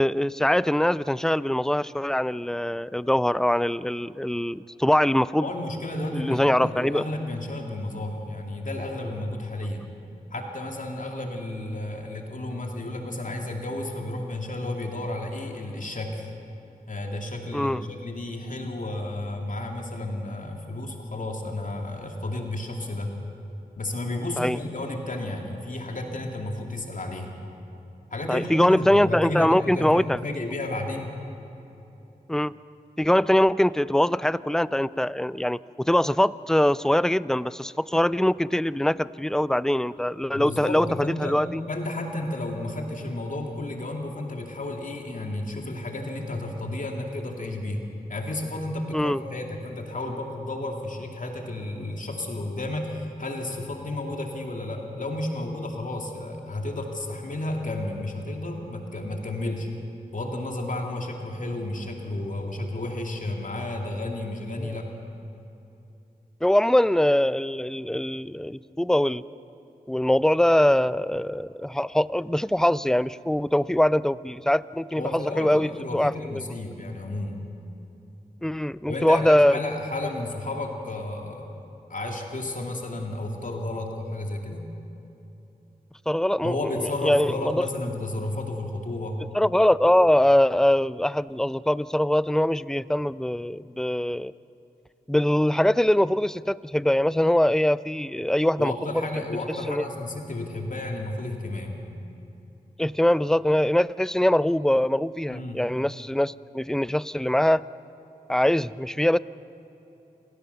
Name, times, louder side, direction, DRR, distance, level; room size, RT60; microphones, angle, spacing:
voice 1, 0.0-5.5 6.1-7.0 17.5-17.8 24.4-24.6 28.3-30.2 32.3-32.5 33.0-41.6 48.9-49.2 64.6-64.8 66.4-69.2 69.9-75.0 75.4-76.4 78.4-79.6 86.1-87.6 89.3-94.3 95.1-99.1 99.7-99.9 102.8-107.6 108.3-109.2, left 1 dB, 5° left, 17 dB, 0.5 m, -23 dB
voice 2, 5.4-9.8 10.3-16.3 16.9-23.1 23.8-27.3 28.1-31.1 40.3-41.4 41.7-47.8 48.1-59.7 60.1-64.9 75.0-77.4 78.9-81.5 81.9-84.7 86.4-89.2 98.6-101.8 105.3-105.6, left 2 dB, 60° left, 2 dB, 2.6 m, -32 dB
27.5 x 16.0 x 7.0 m, 3.0 s
cardioid pair, 40°, 16 cm